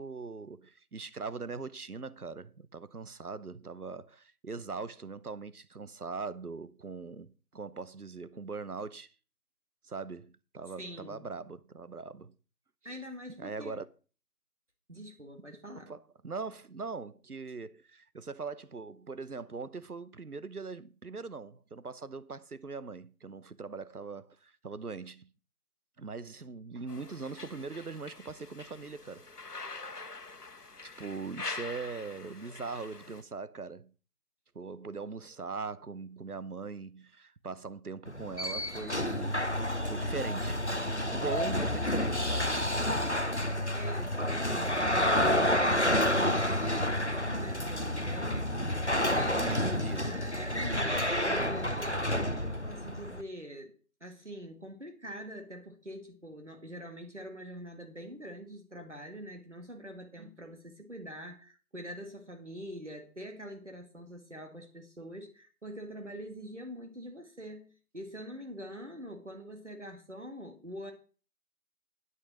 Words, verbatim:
escravo da minha rotina, cara. Eu estava cansado, eu estava exausto, mentalmente cansado, com, como eu posso dizer, com burnout, sabe? Tava, tava Sim. brabo, tava brabo. Ainda mais Aí porque agora. desculpa, pode falar. Não, f- não, que eu só ia falar, tipo, por exemplo, ontem foi o primeiro dia das. Primeiro não, que ano passado eu passei com minha mãe, que eu não fui trabalhar, que eu tava, tava doente. Mas isso, em muitos anos foi o primeiro dia das mães que eu passei com a minha família, cara. Tipo, isso é bizarro de pensar, cara. Tipo, eu poder almoçar com, com minha mãe, passar um tempo com ela foi, foi diferente. Bom, mas foi diferente. Posso dizer, assim, complicada, até porque, tipo, não- geralmente era uma jornada bem grande de trabalho, né? Que não sobrava tempo para você se cuidar, cuidar da sua família, ter aquela interação social com as pessoas, porque o trabalho exigia muito de você. E se eu não me engano, quando você é garçom, o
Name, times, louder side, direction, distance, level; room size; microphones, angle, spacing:
voice 1, 0.0-9.1 9.9-12.3 13.4-13.9 15.9-25.3 26.0-29.3 29.7-30.2 30.8-33.9 34.5-40.7 41.0-42.6 49.4-50.1, right 4 dB, 70° right, 0.9 m, -41 dB
voice 2, 10.8-11.3 12.9-13.8 14.9-15.9 43.7-48.8 49.1-52.0 52.3-53.7 54.0-67.7 67.9-70.9, equal, 50° right, 1.9 m, -44 dB
sound 1, 26.9-33.2, left 3 dB, 80° left, 1.3 m, -44 dB
sound 2, 38.1-53.2, left 1 dB, 50° left, 0.6 m, -29 dB
9.5 x 6.2 x 6.2 m
figure-of-eight pair, 180°, 46 cm